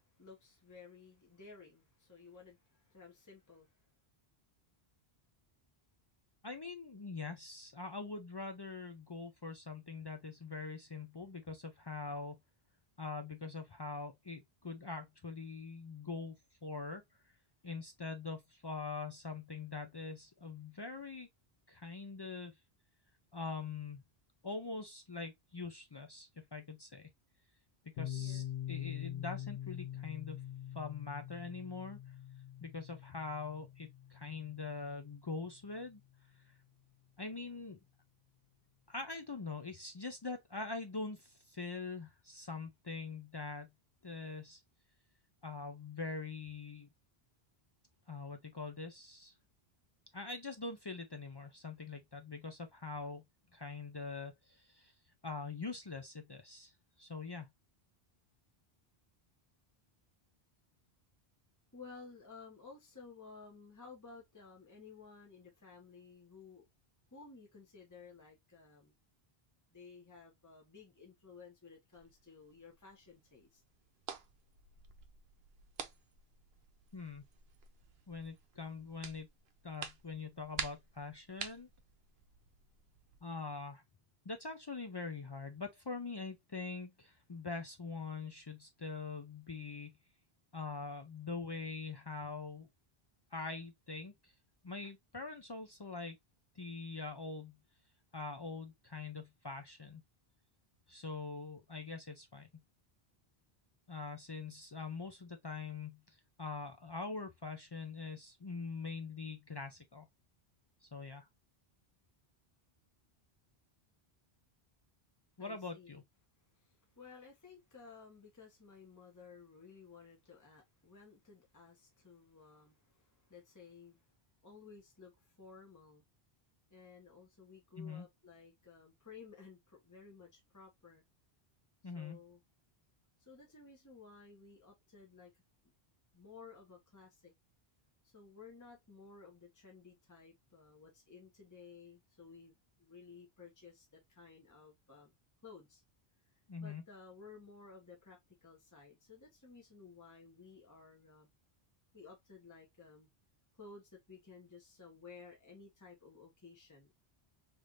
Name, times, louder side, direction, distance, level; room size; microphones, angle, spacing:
voice 1, 0.0-3.9 28.1-28.4 61.7-66.6 67.1-68.9 69.7-73.6 115.4-116.0 116.5-124.1 124.4-126.0 126.7-131.0 131.8-132.4 133.2-135.4 136.1-137.3 138.0-145.1 145.4-145.8 146.6-151.3 151.9-153.1 153.5-156.9, left 5 dB, 20° left, 1.1 m, -56 dB
voice 2, 6.4-12.4 13.0-17.0 17.6-21.3 21.7-22.5 23.3-24.0 24.4-27.1 28.0-30.4 30.7-32.0 32.6-36.0 37.2-37.8 38.9-43.7 44.0-44.6 45.4-46.9 48.1-49.3 50.1-53.2 53.5-54.9 55.2-56.7 57.0-57.5 76.9-77.2 78.1-79.3 79.6-81.7 83.2-83.8 84.3-89.9 90.5-92.7 93.3-94.3 94.6-96.2 96.6-97.6 98.1-100.0 100.9-102.5 103.9-110.1 110.8-111.3 115.4-116.0 127.8-128.1 131.8-132.2 146.5-146.8, left 4 dB, 40° left, 0.3 m, -43 dB
Piano, 28.0-35.4, left 12 dB, 70° left, 0.8 m, -44 dB
sound 1, 71.9-83.2, right 7 dB, 75° right, 0.9 m, -50 dB
3.3 x 3.1 x 2.4 m
omnidirectional pair, 1.0 m